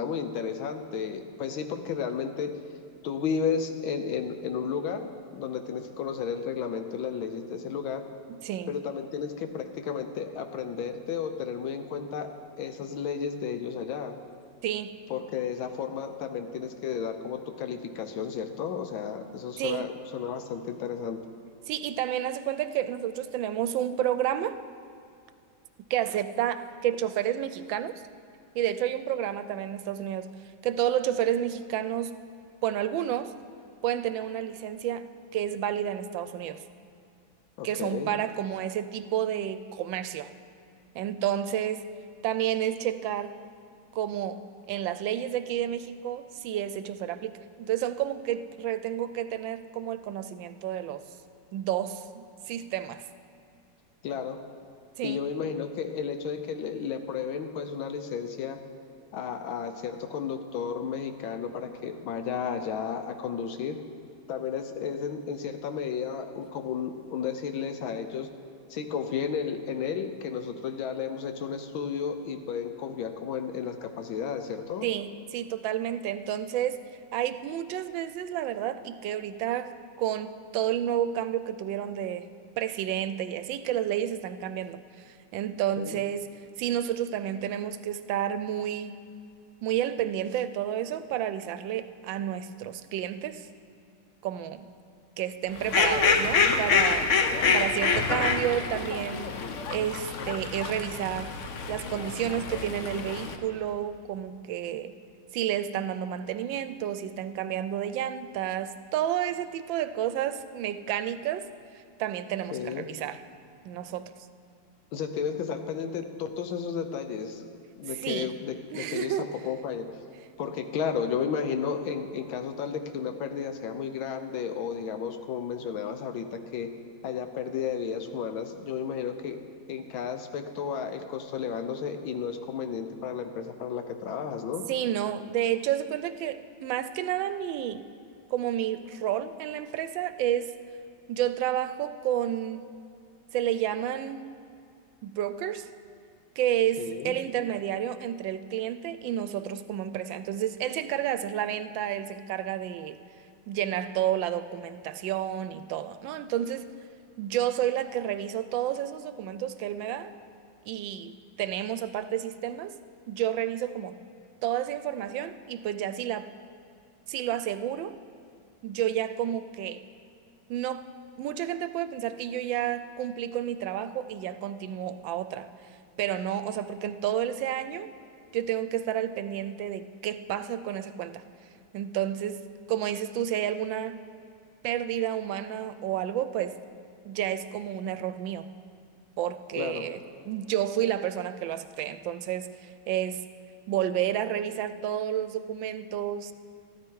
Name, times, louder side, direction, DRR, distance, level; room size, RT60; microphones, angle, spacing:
voice 1, 0.0-2.6 3.0-8.1 8.7-12.3 12.6-14.1 15.1-21.2 37.6-38.1 54.0-54.4 55.0-58.6 59.1-63.8 64.3-68.3 68.7-74.9 85.8-86.0 97.4-97.6 112.5-112.9 114.9-117.4 117.8-119.9 120.4-126.7 127.0-129.4 129.7-134.6 146.8-147.2 189.6-189.9, left 7 dB, 90° left, 8 dB, 1.6 m, -33 dB
voice 2, 8.3-8.7 14.6-15.0 19.6-19.9 21.7-24.6 25.9-27.9 28.5-30.3 30.6-32.1 32.6-33.3 33.8-35.1 35.3-36.6 37.6-40.3 40.9-41.9 42.2-43.4 43.9-51.0 51.5-53.1 55.0-55.2 74.8-76.8 77.1-82.3 82.6-86.3 86.6-89.0 89.6-93.5 94.2-94.7 95.2-97.1 97.5-99.3 99.7-101.3 101.7-104.9 105.3-111.5 111.7-113.2 113.6-114.1 117.9-118.3 118.7-119.3 134.7-137.8 138.3-140.5 141.1-142.7 143.3-144.3 145.0-145.7 146.4-153.0 153.5-156.7 157.2-160.1 160.6-162.7 163.1-164.0 164.4-166.3 167.1-167.9 168.6-169.8 170.5-170.9 171.2-175.5 176.0-177.9 178.3-181.2 181.7-184.0 184.6-186.5 187.1-188.5 189.2-193.2 193.7-196.3, right 11 dB, 80° right, 12 dB, 1.3 m, -30 dB
Fowl, 95.6-103.4, left 5 dB, 55° left, 0.8 m, -27 dB
13.5 x 13.0 x 4.7 m, 2.4 s
omnidirectional pair, 2.1 m